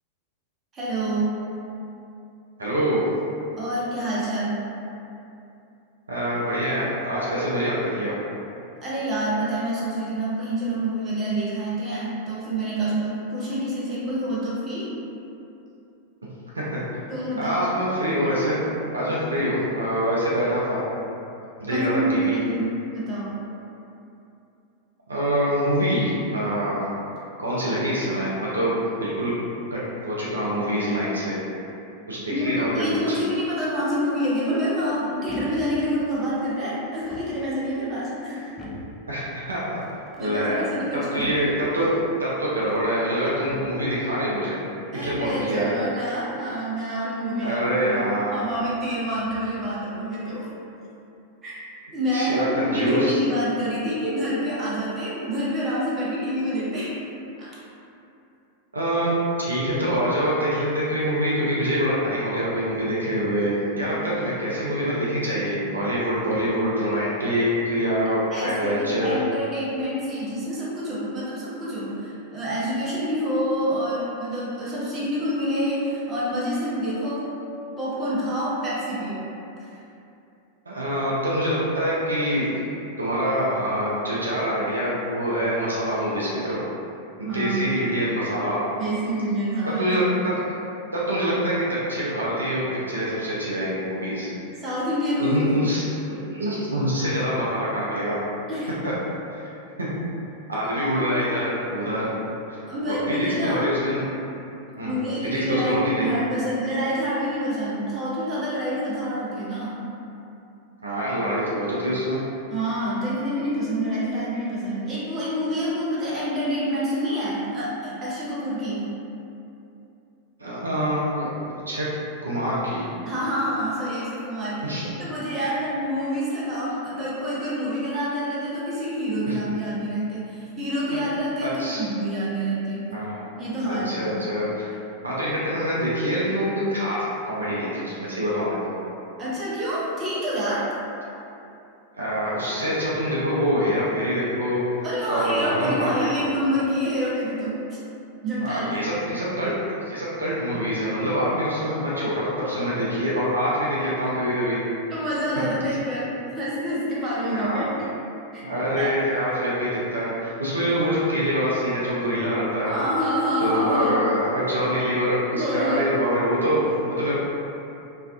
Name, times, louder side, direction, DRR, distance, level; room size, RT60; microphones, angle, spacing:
voice 1, 0.7-1.4 3.5-4.6 8.8-14.9 17.1-17.7 21.7-23.4 32.3-38.5 40.2-41.5 44.9-50.5 51.4-51.6 51.9-57.0 57.4-57.5 63.9-64.4 68.3-77.3 77.8-79.3 79.7-79.8 87.2-87.9 88.7-90.1 94.6-95.6 98.5-98.7 100.6-101.1 102.7-103.6 104.8-109.8 112.5-118.9 123.0-132.9 133.4-134.1 139.2-140.7 144.8-147.6 148.2-148.7 154.9-157.9 158.3-158.9 162.7-163.9 165.3-165.8, equal, 25° right, -8 dB, 0.7 m, -27 dB
voice 2, 2.6-3.0 6.1-8.1 16.5-16.8 17.4-18.6 18.9-20.8 21.6-22.4 25.1-26.8 27.4-28.7 29.0-29.3 29.7-31.4 32.1-33.2 39.1-39.8 40.2-40.6 41.1-41.9 42.2-44.6 44.9-45.7 47.4-48.4 52.1-53.2 58.7-59.1 59.4-69.2 80.7-82.6 83.0-86.6 87.2-88.6 89.8-90.3 90.9-94.3 95.2-98.2 98.8-98.9 99.8-99.9 100.5-102.1 102.5-102.6 102.9-104.1 104.8-106.1 110.8-112.2 120.4-121.3 121.7-121.9 122.2-122.9 124.6-124.8 129.3-129.4 131.4-131.9 132.9-133.2 133.9-134.7 135.0-137.0 137.3-138.7 142.0-144.6 145.1-146.2 148.4-149.5 149.8-154.6 157.3-157.6 158.4-162.8 163.4-167.1, equal, 80° right, -7 dB, 0.4 m, -25 dB
sound 1, 32.6-33.1 34.5-35.0 35.3-35.8 36.9-37.5 38.6-39.0 39.8-40.3 41.2-41.6 42.5-42.9 43.5-43.8 45.0-45.3 47.4-47.5 48.4-48.7 49.1-49.5, left 1 dB, 10° left, 0.5 m, -41 dB
2.4 x 2.2 x 2.4 m, 2.7 s
figure-of-eight pair, 90°, 0 cm